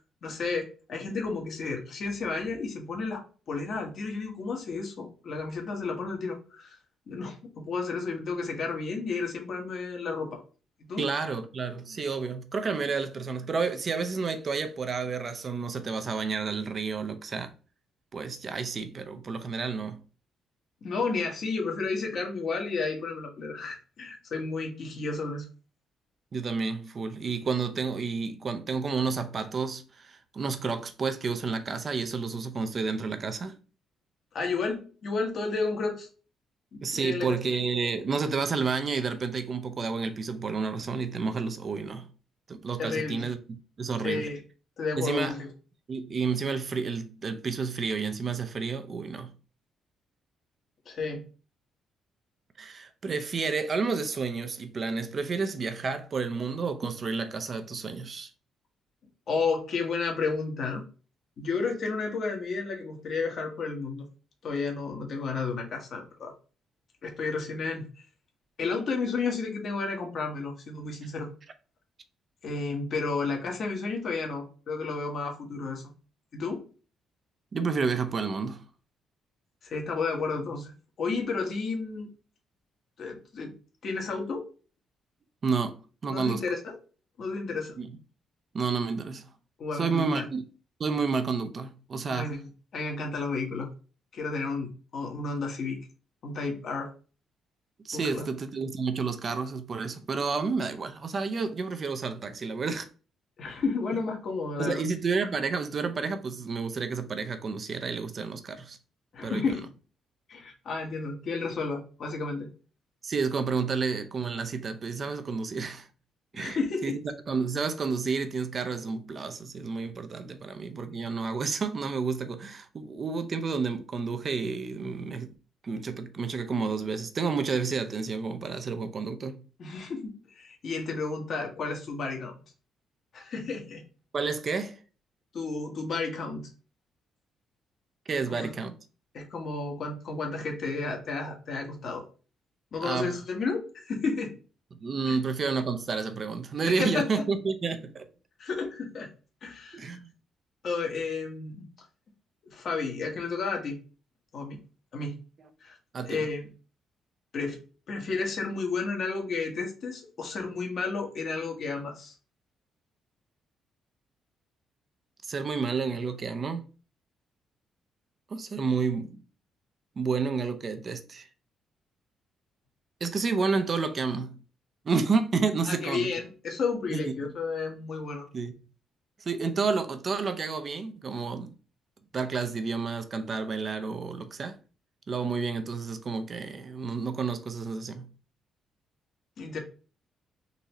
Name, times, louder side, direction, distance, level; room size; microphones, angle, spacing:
voice 1, 0.2-6.8 7.1-10.4 10.8-11.0 20.8-25.5 34.3-36.1 36.7-37.4 42.8-43.3 44.0-44.4 44.8-45.5 50.9-51.2 59.3-60.8 61.4-64.1 64.4-66.3 67.0-67.9 68.6-71.3 72.4-75.9 76.3-76.6 79.6-80.7 81.0-82.1 83.0-83.6 83.8-84.4 86.1-86.8 87.2-87.7 89.6-90.3 92.1-93.7 94.1-95.9 96.2-96.9 97.9-98.3 103.4-104.8 109.1-109.6 110.3-112.5 116.3-117.0 129.6-132.3 133.1-133.8 135.3-136.5 138.3-138.5 139.1-142.0 142.7-144.3 145.1-145.2 146.8-147.2 148.4-149.1 149.4-150.0 150.6-151.7 152.4-153.8 154.3-154.6 154.9-155.2 155.6-155.8 156.0-156.5 157.3-157.6 157.9-162.1 175.6-178.3 189.4-189.6, left 4 dB, 60° left, 1.2 m, -32 dB
voice 2, 11.0-17.5 18.1-20.0 26.3-33.6 36.8-42.1 42.5-44.3 45.0-45.3 45.9-49.3 52.6-58.3 77.5-78.6 85.4-86.4 87.8-87.9 88.5-89.3 89.7-90.4 90.8-92.4 97.8-102.9 104.6-108.8 109.2-109.4 113.0-115.9 116.3-117.0 117.3-125.3 125.6-129.4 134.1-134.8 138.1-138.8 142.8-143.2 144.7-148.1 149.7-150.1 155.9-156.2 165.2-166.7 168.3-169.2 170.0-171.3 173.0-174.4 174.8-176.1 176.9-177.1 178.3-178.5 179.3-181.5 182.1-184.6 185.1-188.1, right 4 dB, 45° right, 0.5 m, -30 dB
3.9 x 2.7 x 2.9 m
cardioid pair, 90°, 0 cm